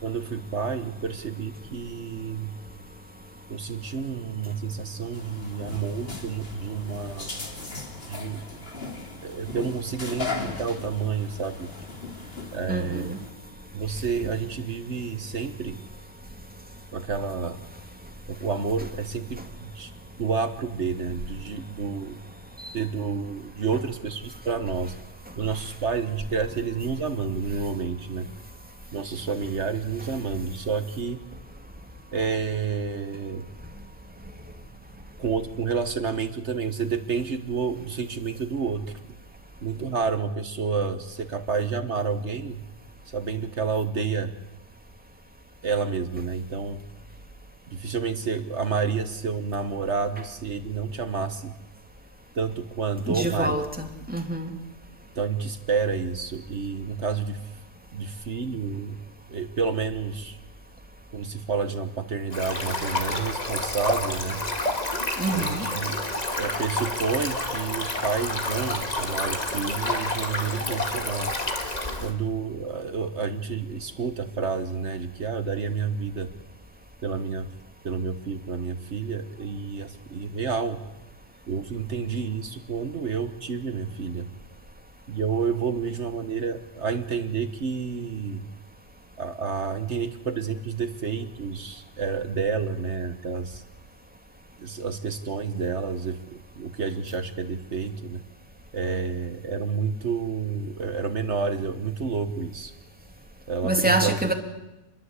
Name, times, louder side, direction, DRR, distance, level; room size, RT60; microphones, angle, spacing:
voice 1, 0.0-2.5 3.5-7.3 8.1-8.4 9.2-11.7 12.5-13.2 13.7-15.8 16.9-17.6 18.3-19.9 20.2-22.2 22.7-25.0 25.4-28.3 28.9-31.2 32.1-33.5 35.2-39.0 39.6-42.6 43.1-44.3 45.6-46.8 47.7-51.5 52.3-53.6 55.2-57.5 57.9-59.0 59.3-60.4 61.1-64.4 65.3-66.0 66.4-71.3 72.0-76.3 77.0-77.5 77.8-80.8 81.5-84.3 85.1-88.4 89.2-93.6 94.6-98.2 98.7-102.7 103.5-104.3, right 5 dB, 65° right, 9 dB, 1.6 m, -29 dB
sound 1, 5.1-13.3, left 3 dB, 50° left, 3.4 m, -37 dB
voice 2, 12.7-13.2 22.6-22.7 53.1-54.5 65.2-65.6 103.6-104.3, right 1 dB, 5° right, 3 dB, 2.7 m, -26 dB
Stream, 62.3-72.1, left 2 dB, 35° left, 2.4 m, -29 dB
27.0 x 21.5 x 8.2 m, 1.0 s
omnidirectional pair, 1.2 m